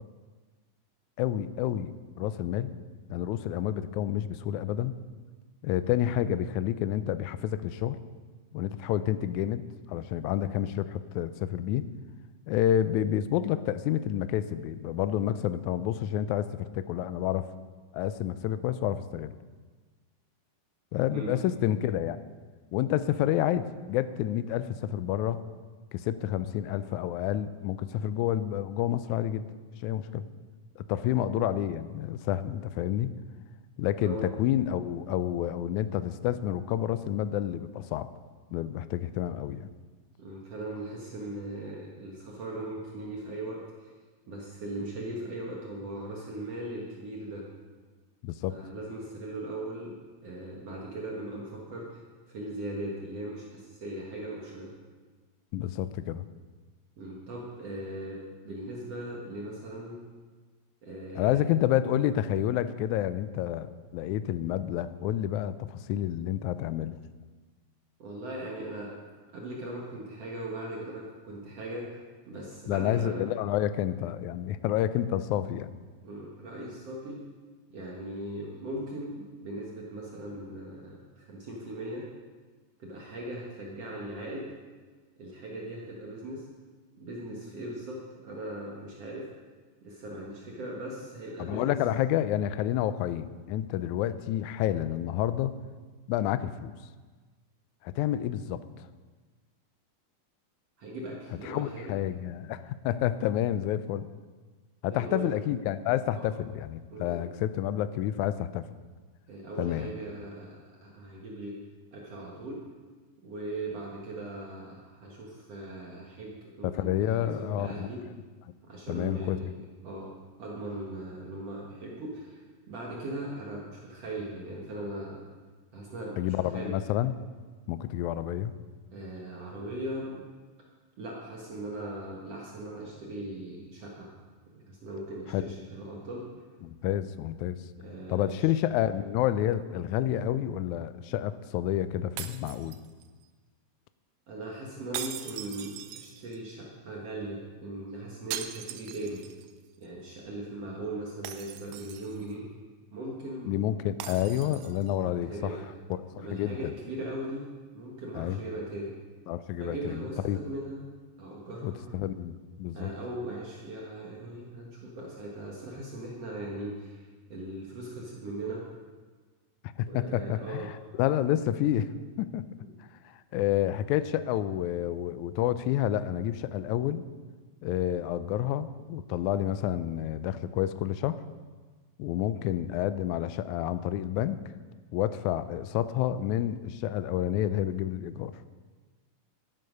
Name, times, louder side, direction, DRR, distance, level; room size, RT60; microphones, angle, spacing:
voice 1, 1.2-1.9 2.2-2.7 3.1-4.9 5.6-8.0 8.5-9.6 9.9-11.9 12.5-17.5 17.9-19.4 20.9-22.2 22.7-25.4 25.9-29.5 29.8-30.3 30.8-33.1 33.8-38.1 38.5-39.7 48.2-48.6 55.5-56.3 61.2-67.0 72.7-75.8 91.4-95.5 96.1-96.7 97.8-98.6 101.5-104.1 104.8-108.6 109.6-109.9 116.6-117.9 118.9-119.5 126.2-127.2 127.7-128.5 135.3-135.5 136.6-137.6 138.1-142.8 153.4-155.6 155.9-156.0 156.3-156.7 158.2-158.4 159.3-160.4 161.6-162.9 169.8-170.7 171.0-171.9 172.2-172.4 173.3-177.0 177.6-181.2 182.0-184.4 184.9-188.3, left 12 dB, 80° left, 13 dB, 1.8 m, -29 dB
voice 2, 34.0-34.3 40.2-43.9 44.3-47.5 48.5-50.0 50.2-52.0 52.3-54.7 57.0-60.0 60.8-61.5 68.0-68.9 69.3-73.2 76.0-77.2 77.7-82.1 82.8-84.4 85.2-86.5 87.0-89.3 89.8-91.8 100.8-101.9 104.9-105.3 106.1-106.3 106.9-107.2 109.3-111.6 111.9-112.6 113.2-118.0 118.6-119.5 119.8-122.4 122.7-125.2 125.7-126.2 126.5-126.8 128.9-130.3 131.0-134.1 134.5-136.3 137.8-138.5 144.3-149.2 149.8-152.5 152.9-153.9 154.9-155.7 156.1-159.0 159.6-160.9 161.2-161.8 162.7-167.0 167.3-168.7 169.8-170.7 172.6-172.8, right 1 dB, 55° right, -3 dB, 2.4 m, -39 dB
sound 1, 142.2-143.2 144.9-146.5 148.3-149.5 149.8-149.9 151.2-152.3 154.0-154.9, right 11 dB, 75° right, 2.1 m, -40 dB
13.5 x 11.0 x 5.4 m, 1.4 s
omnidirectional pair, 3.9 m